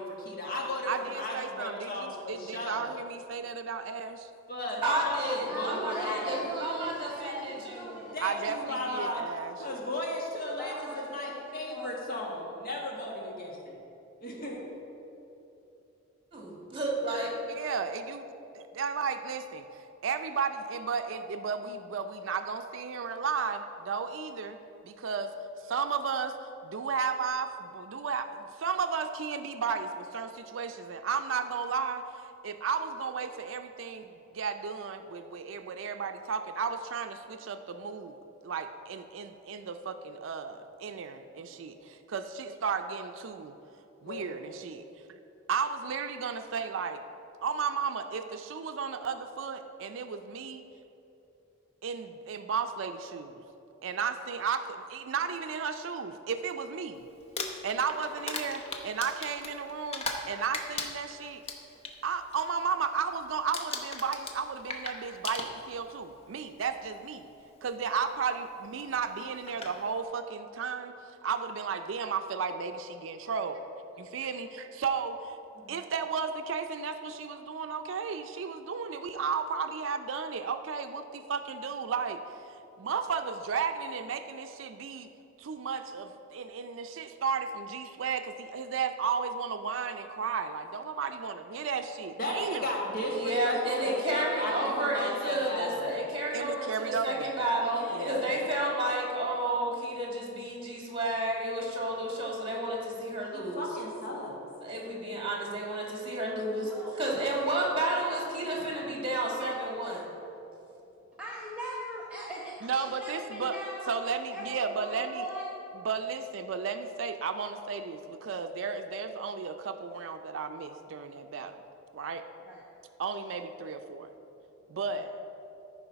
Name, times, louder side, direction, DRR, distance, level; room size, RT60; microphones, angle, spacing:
voice 1, 0.0-2.8 4.5-6.4 8.1-9.2 9.6-13.8 14.2-14.6 41.5-41.8 44.0-44.4 73.2-73.3 74.0-74.1 75.6-75.8 92.2-96.0 97.7-98.3 103.3-104.4, left 1 dB, 50° left, -2 dB, 1.7 m, -35 dB
voice 2, 0.9-4.3 8.2-9.5 17.5-18.3 18.5-19.6 20.0-24.6 24.8-25.3 25.6-26.4 26.6-32.0 32.4-38.2 38.4-43.5 44.0-44.8 45.5-47.0 47.4-50.6 51.8-53.4 53.8-57.1 57.6-61.4 62.0-67.3 67.6-70.9 71.2-73.6 74.0-75.4 75.7-82.2 82.8-85.1 85.4-92.7 96.3-97.3 97.9-98.3 112.6-113.6 113.9-115.3 115.8-121.6 121.9-122.2 123.0-124.1 124.7-125.1, right 6 dB, 70° right, 8 dB, 0.4 m, -34 dB
voice 3, 4.8-8.0 16.3-17.3 93.1-103.6 104.6-110.0, right 1 dB, 30° right, -2 dB, 2.1 m, -31 dB
voice 4, 5.5-8.8 10.5-11.9 93.6-95.2 106.6-108.9 111.2-115.5 122.4-122.6 124.9-125.0, right 1 dB, 5° right, -6 dB, 0.9 m, -41 dB
Crumpling crinkling, 57.2-60.3 60.5-61.9 62.3-62.6 62.9-63.2 63.5-65.9 66.9-67.0 69.0-69.1 69.5-69.8, left 3 dB, 30° left, 0.9 m, -37 dB
14.0 x 4.7 x 5.7 m, 2.9 s
head